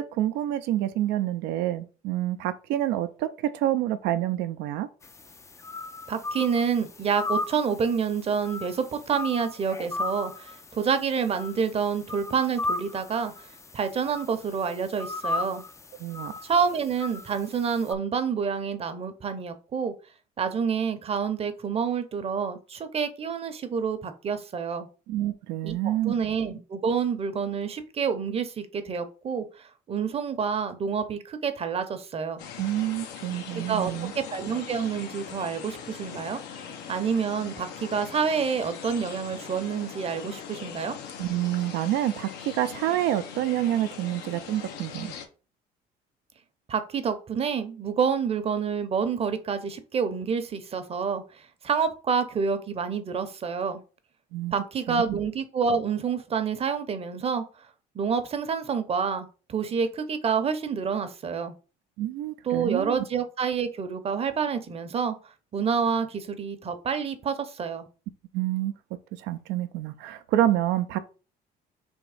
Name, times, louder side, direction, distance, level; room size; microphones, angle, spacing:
voice 1, 0.0-4.9 16.0-16.3 25.1-26.1 32.6-34.1 41.2-45.2 54.3-54.5 54.9-55.0 62.0-63.0 68.3-68.7 69.2-71.0, right 13 dB, 90° right, 0.5 m, -27 dB
sound 1, 5.0-17.9, left 3 dB, 15° left, 0.3 m, -36 dB
voice 2, 6.1-13.3 13.7-15.6 16.4-19.9 20.4-24.9 25.6-25.8 26.0-32.4 33.5-36.4 36.9-41.0 46.7-51.2 51.6-53.8 54.5-57.4 57.9-61.5 62.4-65.2 65.5-67.9, right 6 dB, 35° right, 0.7 m, -28 dB
birds with light stream and distant voices, 32.4-45.3, left 7 dB, 90° left, 0.8 m, -41 dB
3.6 x 3.0 x 4.9 m
cardioid pair, 110°, 17 cm